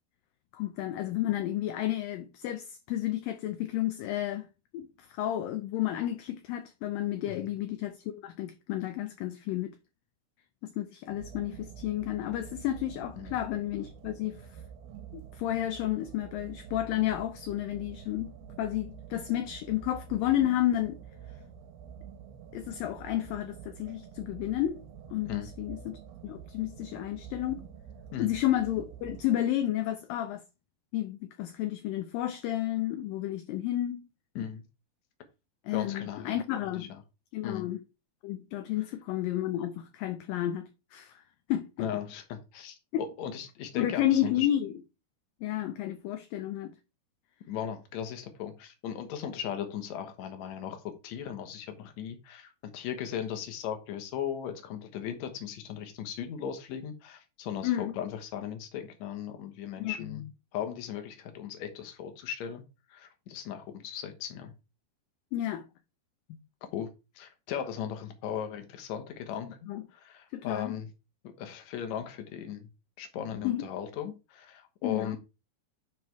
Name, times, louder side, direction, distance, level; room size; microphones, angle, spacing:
voice 1, 0.5-4.5 4.7-9.8 10.6-14.5 15.1-18.3 18.6-21.0 22.5-24.8 25.1-27.6 28.2-30.4 30.9-34.0 35.7-36.9 37.3-37.8 38.2-41.2 41.5-41.9 42.9-43.0 43.8-44.7 45.4-46.7 57.6-57.9 59.8-60.2 65.3-65.7 66.3-66.4 69.7-69.8 70.3-70.8 73.4-73.6 74.8-75.2, left 13 dB, 80° left, 2.0 m, -31 dB
sound 1, 11.1-29.2, right 8 dB, 80° right, 2.8 m, -47 dB
voice 2, 35.7-37.0 37.4-37.7 41.8-44.5 47.5-60.2 60.5-62.6 62.9-64.5 66.7-66.9 67.2-70.9 71.2-72.7 73.0-75.2, left 9 dB, 65° left, 1.9 m, -37 dB
9.6 x 3.4 x 4.6 m
omnidirectional pair, 4.5 m